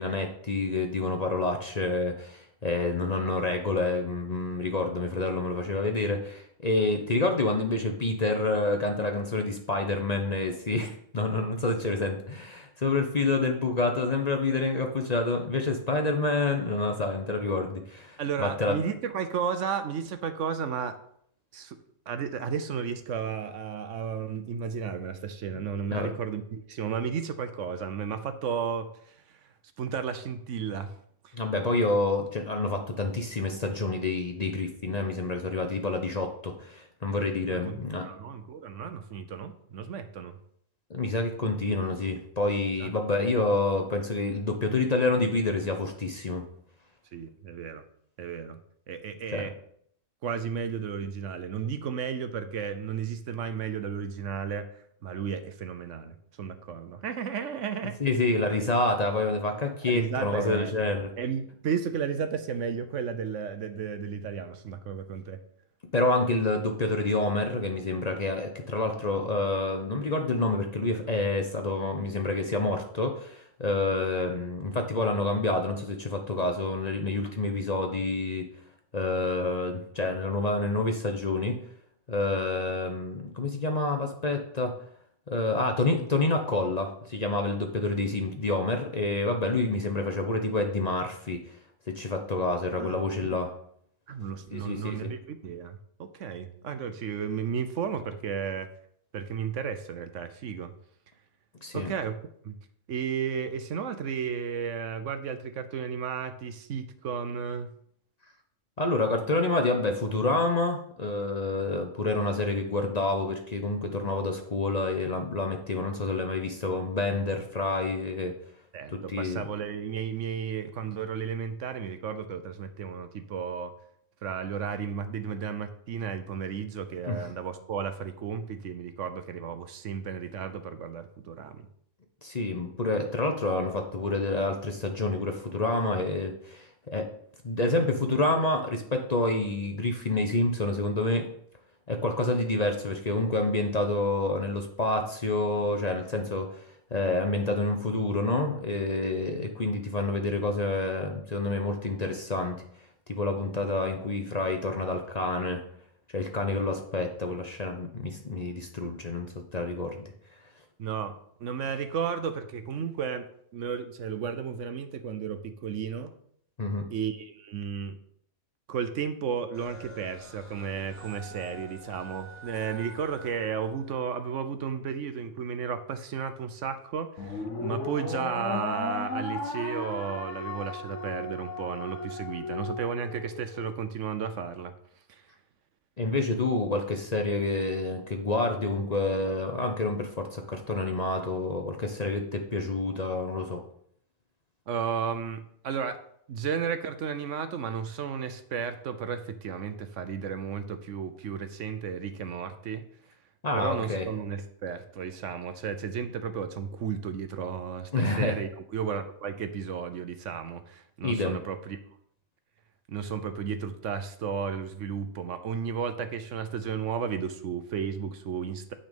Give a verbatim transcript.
netti che dicono parolacce, eh, non hanno regole, mm, ricordo mio fratello me lo faceva vedere. E ti ricordi quando invece Peter eh, canta la canzone di Spider-Man e si... no, no, non so se c'è presente. Sopra il filo del bucato sembra Peter incappucciato, invece Spider-Man... non lo sai, non te lo ricordi. Ma Allora, te mi la... dice qualcosa, mi dice qualcosa, ma su- ade- adesso non riesco a, a- a immaginarmela sta scena, no, non me la eh, ricordo benissimo, ma mi dice qualcosa, mi mi ha fatto spuntare la scintilla. Vabbè, poi ho- cioè, hanno fatto tantissime stagioni dei, dei Griffin, eh, mi sembra che sono arrivati tipo alla diciotto, non vorrei Ma dire... ah, continuano ancora, non hanno finito, no? Non smettono. mi sa che continuano, sì. Mi Poi, sa. vabbè, io penso che il doppiatore italiano di Peter sia fortissimo. Sì, è vero, è vero. È, è- Cioè, è quasi meglio dell'originale. Non dico meglio perché non esiste mai meglio dell'originale, ma lui è, è fenomenale, sono d'accordo. sì, sì, la risata, poi fa La cacchietto, una risata cosa del è, genere. è- penso che la risata sia meglio quella del- de- de- dell'italiano, sono d'accordo con te. Però anche il doppiatore di Homer, che mi sembra che, che tra l'altro, eh, non mi ricordo il nome perché lui è, è stato, mi sembra che sia morto. Eh, infatti poi l'hanno cambiato, non so se ci hai fatto caso, negli, negli ultimi episodi, eh, cioè nella nuova- nelle nuove stagioni. Ehm, come si chiamava? Aspetta. Eh, ah, Toni- Tonino Accolla si chiamava il doppiatore dei Sim- di Homer. E vabbè, lui mi sembra faceva pure tipo Eddie Murphy, se ci hai fatto caso, era quella voce là. Ah, Non, lo s- Sì, sì, non- non sì, ne sì. avevo idea. Ok, allora ci- mi, mi informo perché, perché mi interessa in realtà, è figo. Ok, Sì. ok. E, e se no altri, eh, guardi altri cartoni animati, sitcom? Allora, cartoni animati, vabbè, Futurama, eh, pure era una serie che guardavo perché comunque tornavo da scuola e la, la mettevo, non so se l'hai mai vista con Bender, Fry e Certo, passavo tutti... le, i miei, i miei- quando ero alle elementari mi ricordo che lo trasmettevano tipo fra gli orari ma- de- della mattina e il pomeriggio che andavo a scuola a fare i compiti e mi ricordo che arrivavo sempre in ritardo per guardare Futurami. Sì, pure, tra l'altro hanno fatto pure delle altre stagioni, pure a Futurama e, e- ad esempio Futurama rispetto ai Griffin e ai Simpson secondo me è qualcosa di diverso perché comunque è ambientato nello spazio, cioè nel senso è ambientato in un futuro, no? E, e quindi ti fanno vedere cose secondo me molto interessanti, tipo la puntata in cui Fry torna dal cane, cioè il cane che lo aspetta, quella scena mi, mi distrugge, non so se te la ricordi. No, non me la ricordo perché comunque me lo, cioè, lo guardavo veramente quando ero piccolino Mhm. e mh, col tempo l'ho anche persa come, come serie, diciamo. Eh, mi ricordo che ho avuto, avevo avuto un periodo in cui me ne ero appassionato un sacco, ma poi già al liceo l'avevo lasciata perdere un po', non l'ho più seguita, non sapevo neanche che stessero continuando a farla. E invece tu qualche serie che, che guardi, o comunque anche non per forza a cartone animato, qualche serie che ti è piaciuta, non lo so. Um, allora, genere cartone animato, ma non sono un esperto, però effettivamente fa ridere molto più, più recente Rick e Morty, Ah, però non ok. sono un esperto, diciamo, cioè c'è gente proprio, c'è un culto dietro a ste serie, io ho guardato qualche episodio, diciamo, non Idem. sono proprio, non sono proprio dietro tutta la storia, lo sviluppo, ma ogni volta che esce una stagione nuova vedo su Facebook, su Instagram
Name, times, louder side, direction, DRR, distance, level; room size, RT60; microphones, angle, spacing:
voice 1, 0.0-18.8 25.5-25.6 25.9-26.1 31.3-38.1 40.9-46.4 49.3-49.5 58.0-61.1 65.9-78.5 78.9-81.5 82.1-84.7 85.3-91.6 91.9-93.5 94.5-95.1 101.6-101.9 108.8-118.3 119.1-119.4 127.1-127.2 132.2-137.1 137.4-141.3 141.9-146.6 146.9-152.6 153.1-155.6 156.1-160.0 166.6-166.9 186.0-193.6 203.4-204.1 207.9-208.4 211.0-211.4, left 2 dB, 40° left, 4 dB, 0.7 m, -28 dB
voice 2, 18.2-21.0 21.5-21.8 22.1-29.4 29.8-31.0 31.2-31.4 37.5-40.4 42.8-42.9 47.1-47.8 48.2-49.5 50.2-54.7 55.0-58.0 59.9-60.7 61.2-65.4 92.8-93.0 93.2-93.4 94.1-98.7 99.1-100.8 101.7-102.6 102.9-107.7 118.7-123.7 124.2-131.7 149.3-149.5 160.8-166.1 166.9-168.0 168.7-184.7 185.1-185.2 194.7-196.0 196.3-202.9 203.5-211.8 212.9-218.7, right 7 dB, 70° right, 10 dB, 1.0 m, -33 dB
sound 1, 169.5-174.4, right 2 dB, 10° right, 3.2 m, -48 dB
sound 2, 177.2-183.7, left 4 dB, 70° left, 1.3 m, -35 dB
9.2 x 4.2 x 5.2 m, 0.67 s
omnidirectional pair, 1.4 m